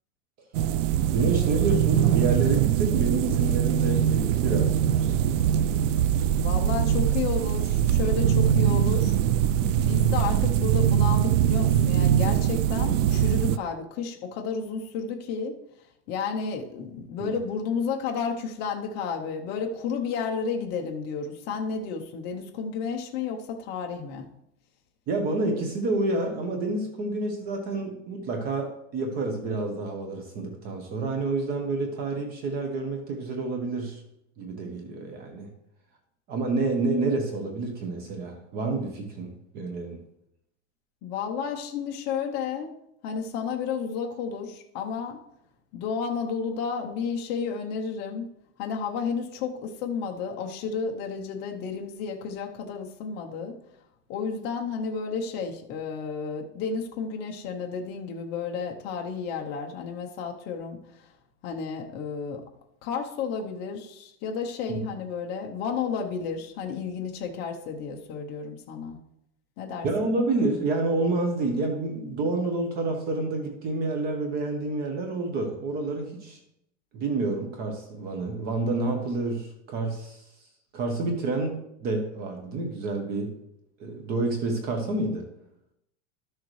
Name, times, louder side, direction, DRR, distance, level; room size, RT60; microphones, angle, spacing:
sound 1, 0.5-13.6, right 10 dB, 75° right, 0.5 m, -22 dB
voice 1, 1.1-4.9 17.2-17.3 25.1-34.0 34.4-35.5 36.3-40.0 64.7-64.8 69.8-76.4 76.9-80.2 80.7-83.4 83.8-85.3, right 3 dB, 25° right, 4 dB, 0.8 m, -29 dB
voice 2, 6.4-9.2 9.6-15.6 16.1-24.3 41.0-42.7 43.0-45.2 45.7-48.3 48.6-53.6 54.1-61.1 61.4-62.4 62.8-69.0 69.6-70.1, left 5 dB, 25° left, 2 dB, 0.7 m, -32 dB
12.0 x 6.6 x 3.1 m, 0.80 s
supercardioid pair, 170°, 38 cm